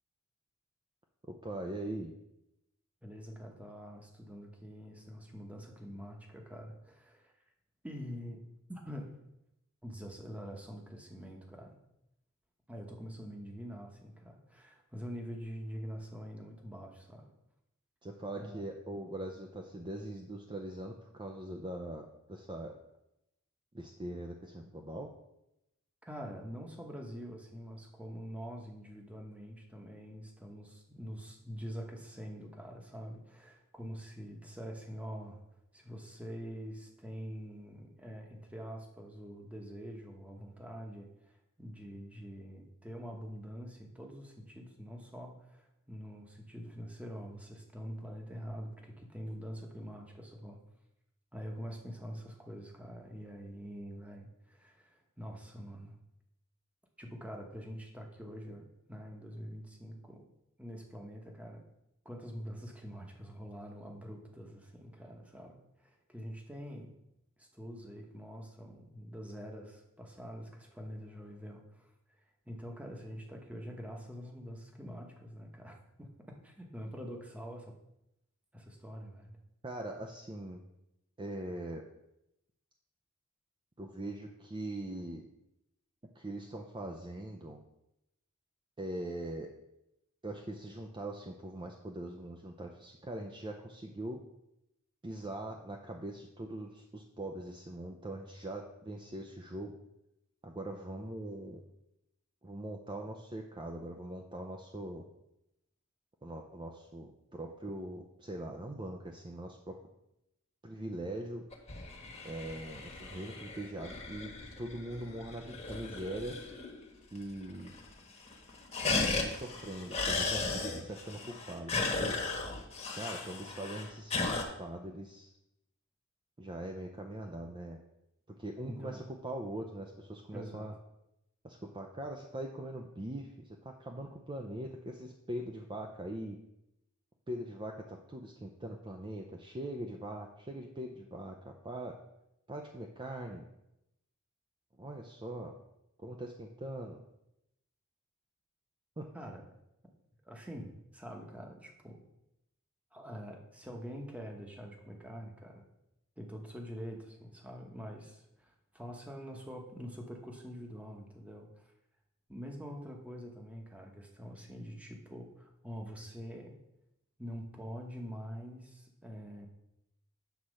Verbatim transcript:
Opa, e aí? Beleza, cara, tá estudando aqui esse negócio de mudança climática, cara. E desaceleração do crescimento, cara. Aí eu tô começando a me indignar, assim, cara. Mas é um nível de indignação ainda muito baixo, sabe? Você fala que o Brasil está se desindustrializando por causa da, dessa besteira aí do aquecimento global? Cara, não só o Brasil, assim, mas como nós individualmente também estamos nos desaquecendo, cara, sabe? Como se dissessem, ó, se vocês têm, é, entre aspas, o desejo, a vontade de, de ter uma abundância em todos os sentidos, não só no sentido financeiro, ó, vocês estão no planeta errado, porque aqui tem mudança climática, sacou? Aí eu começo a pensar nessas coisas, cara, e aí, velho, nossa, mano. Tipo, cara, pra gente estar aqui hoje, né, em dois mil e vinte e cinco, nesse planeta, cara, quantas mudanças climáticas rolaram abruptas, assim, cara, sabe? Que a gente tem estudos aí que mostram das eras passadas que esse planeta já viveu. Então, cara, se a gente tá aqui hoje é graças às mudanças climáticas, né, cara? Não é paradoxal essa, essa história, velho? Cara, assim, é, eu vejo que o que eles estão fazendo, eu acho que eles se juntaram, assim, o povo mais poderoso do mundo, se juntaram e falaram assim, cara, a gente já conseguiu pisar na cabeça de todos os pobres desse mundo, então a gente já venceu esse jogo, agora vamos, vamos montar o nosso cercado, agora vamos montar o nosso o, no- o nosso próprio, sei lá, não banco, assim, mas nosso próprio privilégio, é, nosso reino privilegiado, e todo mundo morra na, vi- na miséria e continue sofrendo, porque a gente não fica sendo culpado. Porque, cara, quando eles fazem esse sendo culpado, eles já é meio caminho andado, né? Porque um começa a Então, culpar o outro, né? As pessoas começam exato. a, a se culpar. Cara, você tá aí comendo bife, você tá acabando com o planeta, com esses peidos de vaca aí. Peido de vaca tá tudo esquentando o planeta. Chega de vaca, chega de peido de vaca. Para, para de comer carne. Olha só como tá esquentando. Cara, assim, sabe, cara, tipo, é, se alguém quer deixar de comer carne, cara, tem todo o seu direito, assim, sabe? Mas faça na sua, no seu percurso individual, entendeu? Mesma outra coisa também, cara, questão assim de tipo, ó, você não pode mais.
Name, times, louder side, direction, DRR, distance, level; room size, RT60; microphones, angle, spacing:
voice 1, 1.3-2.1 18.0-22.7 23.7-25.1 79.6-80.6 81.2-81.8 83.8-85.2 86.1-87.6 88.8-89.5 90.2-94.2 95.0-99.7 100.4-101.6 102.4-105.0 106.2-109.8 110.6-111.4 112.2-114.3 114.6-116.4 117.1-117.7 119.2-122.2 122.9-124.3 124.6-125.3 126.4-127.8 128.4-130.7 131.4-136.4 137.3-141.4 141.6-142.0 142.5-143.5 144.8-145.5 146.0-147.0 149.0-149.1, right 1 dB, 20° right, 2 dB, 0.5 m, -42 dB
voice 2, 3.0-7.3 7.8-8.4 8.7-9.1 9.8-11.8 12.7-17.3 18.4-18.7 26.0-35.4 35.7-50.6 51.3-56.0 57.0-60.2 60.6-61.6 62.0-66.9 67.4-72.2 72.5-77.7 78.5-79.3 128.7-129.0 130.3-130.7 149.1-149.4 150.2-152.0 152.9-155.6 156.2-161.7 162.3-166.6 167.2-169.5, equal, 5° right, 1 dB, 1.0 m, -45 dB
sound 1, 111.5-116.8 117.2-117.3 117.5-118.0 118.3-124.4, left 3 dB, 30° left, 1.2 m, -36 dB
8.1 x 4.3 x 6.3 m, 0.85 s
head